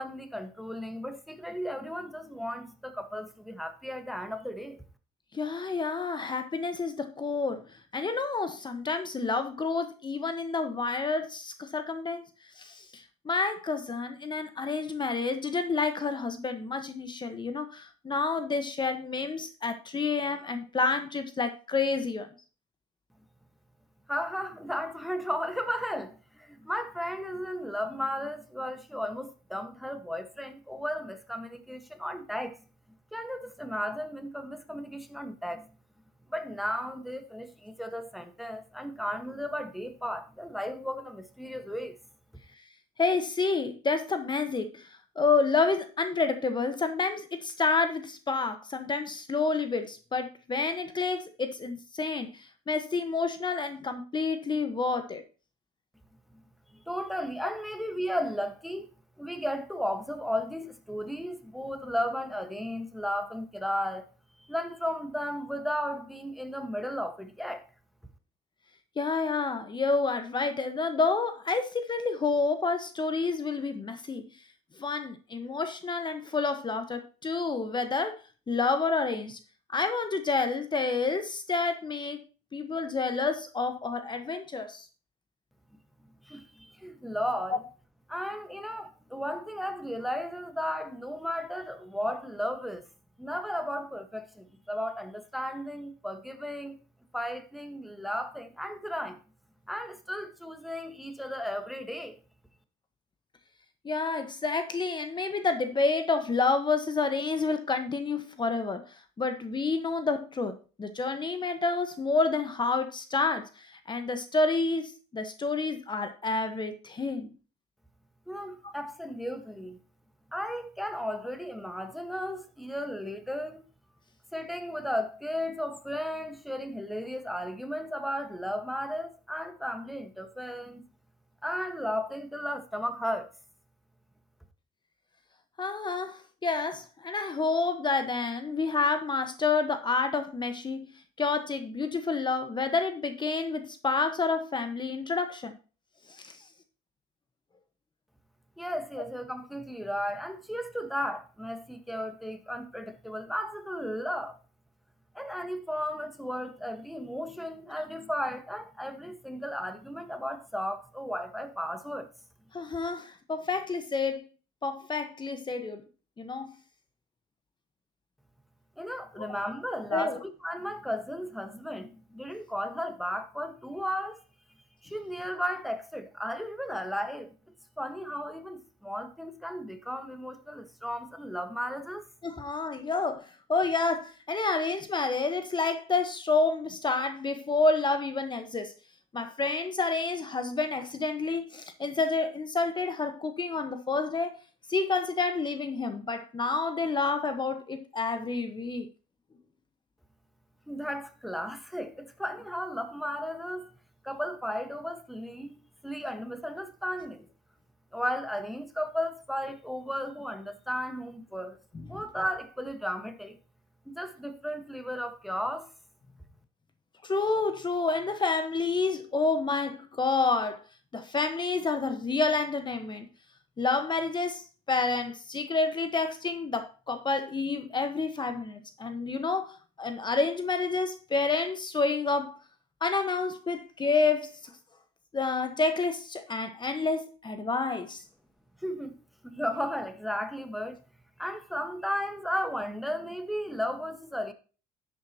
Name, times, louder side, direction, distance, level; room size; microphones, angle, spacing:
voice 1, 0.0-4.8 24.1-32.6 33.1-35.7 36.3-42.0 56.9-58.9 59.2-64.1 64.5-67.7 86.2-87.6 88.1-92.9 93.2-96.8 97.1-99.2 99.7-102.2 118.3-119.8 120.3-123.6 124.3-130.8 131.4-133.3 148.6-154.4 155.1-162.1 168.8-174.2 174.8-177.3 177.8-182.1 200.7-203.7 204.0-207.3 207.9-213.4 213.8-215.7 238.6-239.0 239.2-240.8 241.2-244.3, equal, ahead, 1.4 m, -34 dB
voice 2, 5.3-7.7 7.9-12.2 12.6-22.3 43.0-44.9 45.1-55.2 69.0-74.2 74.8-78.2 78.5-79.4 79.7-82.2 82.5-84.9 103.8-117.3 135.6-140.8 141.2-145.6 146.1-146.4 162.5-164.3 164.6-165.8 166.2-166.5 169.9-170.2 182.2-188.7 189.1-194.3 194.7-198.9 217.0-220.6 220.9-223.1 223.6-232.4 232.8-234.5 235.1-238.0, left 4 dB, 25° left, 1.3 m, -29 dB
10.5 x 8.4 x 2.9 m
cardioid pair, 110°, 17 cm